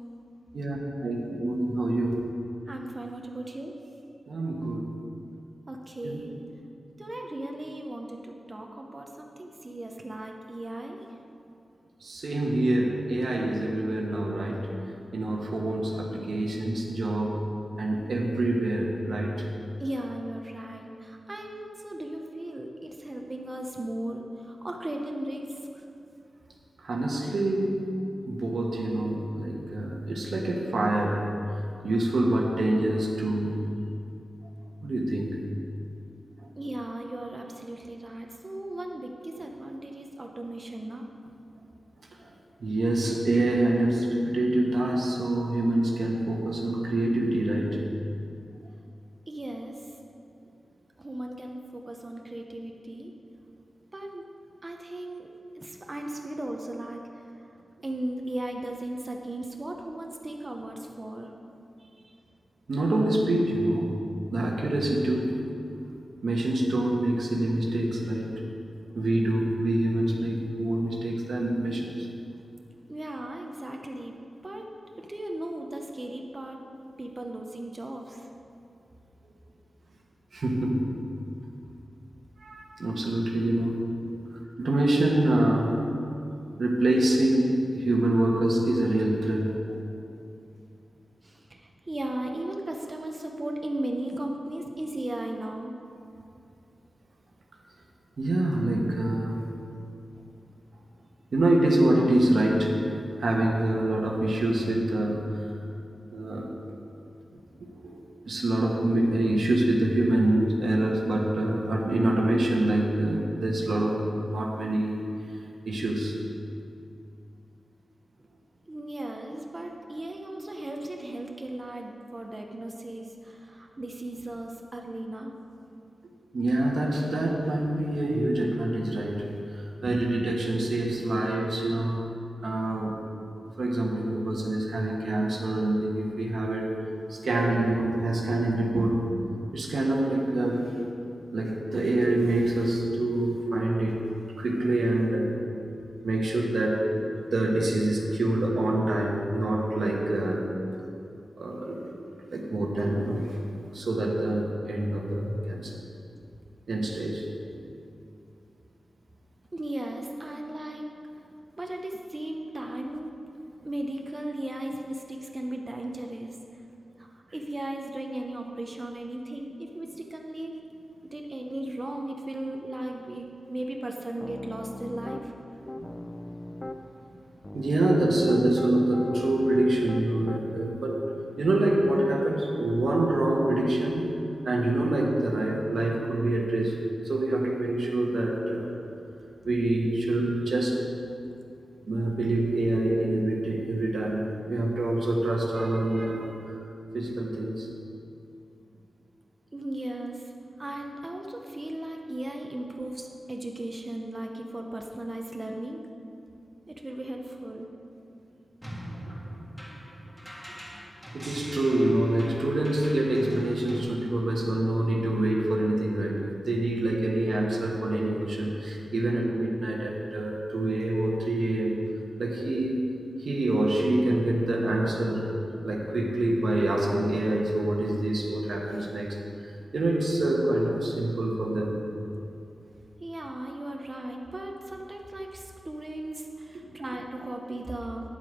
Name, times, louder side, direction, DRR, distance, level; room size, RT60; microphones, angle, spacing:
voice 1, 0.5-2.3 4.3-4.9 6.0-6.2 12.0-14.7 15.1-17.4 17.8-19.4 26.8-27.8 28.2-31.3 31.8-33.6 34.8-35.4 42.2-42.3 42.6-47.8 62.7-63.9 64.3-65.4 66.2-68.3 68.9-72.1 80.3-80.8 82.4-83.8 84.6-85.8 86.6-89.8 98.2-99.5 101.3-102.7 103.2-105.5 106.1-106.4 107.6-108.0 108.3-115.0 115.7-116.2 126.3-129.2 129.5-132.0 132.4-133.0 133.6-136.7 137.1-139.0 139.5-140.7 141.3-144.0 144.4-145.4 146.0-146.8 147.3-150.5 150.8-150.9 151.4-151.9 152.3-153.4 153.7-155.8 156.7-157.2 175.8-175.9 177.5-181.0 181.4-184.0 184.4-186.8 187.0-188.7 189.4-190.8 191.8-196.3 196.9-197.7 211.1-221.8 222.2-222.8 223.2-225.3 225.6-229.2 229.4-231.8, right 1 dB, 75° right, -1 dB, 1.2 m, -26 dB
voice 2, 2.7-3.7 5.7-6.3 7.0-11.0 19.8-25.6 36.6-41.1 49.3-49.8 51.0-53.1 53.9-54.3 54.6-55.3 55.6-57.0 57.8-61.3 61.8-62.1 72.9-74.1 74.4-74.6 75.0-76.6 77.0-78.3 91.2-95.7 118.7-125.4 159.5-160.9 161.6-163.1 163.6-166.3 167.0-170.5 171.1-175.3 199.5-200.3 200.6-205.8 206.7-207.7 233.0-238.0, right 1 dB, 30° right, 1 dB, 0.7 m, -36 dB
Piano, 174.2-175.3 175.7-176.8 177.4-180.7, left 1 dB, 20° left, 0.5 m, -38 dB
sound 1, 208.6-213.8, right 1 dB, ahead, 1.8 m, -41 dB
9.7 x 7.6 x 5.1 m, 2.6 s
wide cardioid pair, 110°, 0 cm